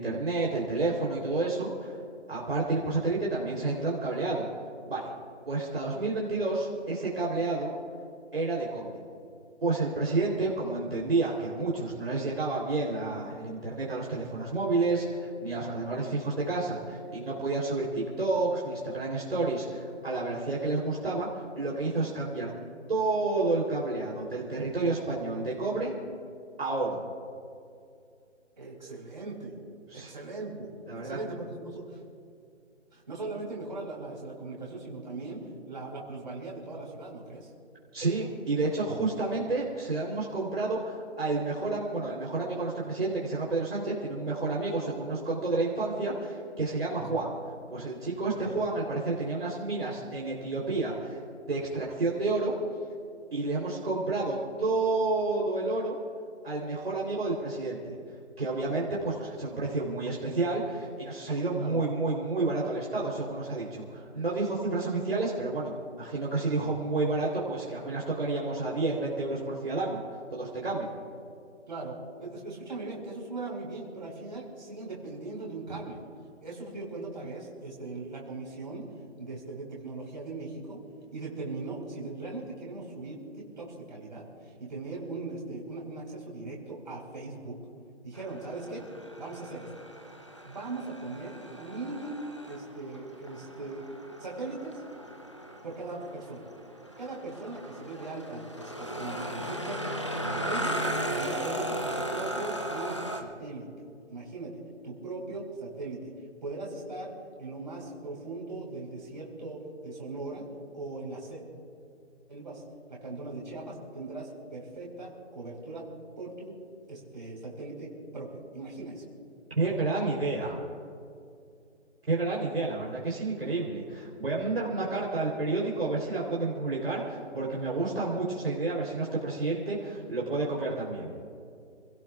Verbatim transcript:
Internet, el teléfono y todo eso, aparte de ir por satélite, también se necesita un cableado. Vale, pues hasta dos mil veintidós ese cableado era de cobre. Pues el presidente, como entendía que a muchos no les llegaba bien la, el internet a los teléfonos móviles, ni a los ordenadores fijos de casa, y no podían subir TikToks ni Instagram Stories a la velocidad que les gustaba, lo que hizo es cambiar todo el cableado del territorio español de cobre a oro. Excelente, excelente. La verdad. Excelente, porque no solamente mejora la, la, la comunicación, sino también la, la plusvalía de toda la ciudad, ¿no crees? Sí, y de hecho justamente se la hemos comprado al mejor, bueno, el mejor amigo de nuestro presidente, que se llama Pedro Sánchez, tiene un mejor amigo, según nos contó, de la infancia, que se llama Juan. Pues el chico este Juan, al parecer, tenía unas minas en Etiopía de extracción de oro y le hemos comprado todo el oro al mejor amigo del presidente, que obviamente pues, nos ha hecho un precio muy especial y nos ha salido muy, muy, muy barato al Estado, según nos ha dicho. No dijo cifras oficiales, pero bueno, imagino que si dijo muy barato, pues que apenas tocaríamos a diez, veinte euros por ciudadano, todo este cambio. Claro, escúchame bien, eso suena muy bien, pero al final siguen dependiendo de un cable. Eso se dio cuenta otra vez desde la Comisión desde de Tecnología de México y determinó si realmente queremos subir TikToks de calidad y tener un, este, un, un acceso directo a Facebook. Dijeron, ¿sabes qué? Vamos a hacer esto. Vamos a poner mil este, este, satélites por cada persona. Cada persona que se dé de alta imagínate, tu propio satélite. Podrás estar en lo más profundo del desierto de Sonora o en las selvas lacandonas de Chiapas, tendrás perfecta cobertura por tu este, satélite propio. Imagina eso. ¡Qué gran idea! ¡Qué gran idea! La verdad que es increíble. Voy a mandar una carta al periódico a ver si la pueden publicar, porque me gusta mucho esa idea, a ver si nuestro presidente lo puede copiar también.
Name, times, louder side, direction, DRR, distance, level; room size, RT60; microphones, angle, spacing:
voice 1, 0.0-1.9 2.3-4.5 4.8-5.1 5.4-7.7 8.3-9.0 9.6-22.5 22.9-25.9 26.6-27.0 29.9-30.1 30.9-31.2 37.9-47.3 47.7-51.2 51.5-52.5 53.3-55.9 56.4-57.9 58.4-70.0 70.3-70.9 75.7-75.8 119.5-120.5 122.1-131.2, right 3 dB, 55° right, -5 dB, 3.4 m, -30 dB
voice 2, 28.6-29.5 29.9-32.0 32.9-37.5 47.1-47.2 48.3-48.6 61.6-61.8 71.7-76.0 76.4-78.9 79.2-80.8 81.1-87.6 88.0-88.9 89.2-89.7 90.4-93.8 94.2-94.8 95.6-96.5 97.0-99.8 100.2-100.8 101.1-103.7 104.1-106.1 106.4-107.1 107.4-110.5 110.7-111.4 112.3-112.6 112.9-115.9 116.2-116.6 116.9-119.0, right 3 dB, 35° right, -2 dB, 4.4 m, -39 dB
Auto Rickshaw - Pass By, 88.1-103.2, equal, 25° left, 0.8 m, -37 dB
29.0 x 17.5 x 2.4 m, 2.4 s
figure-of-eight pair, 180°, 36 cm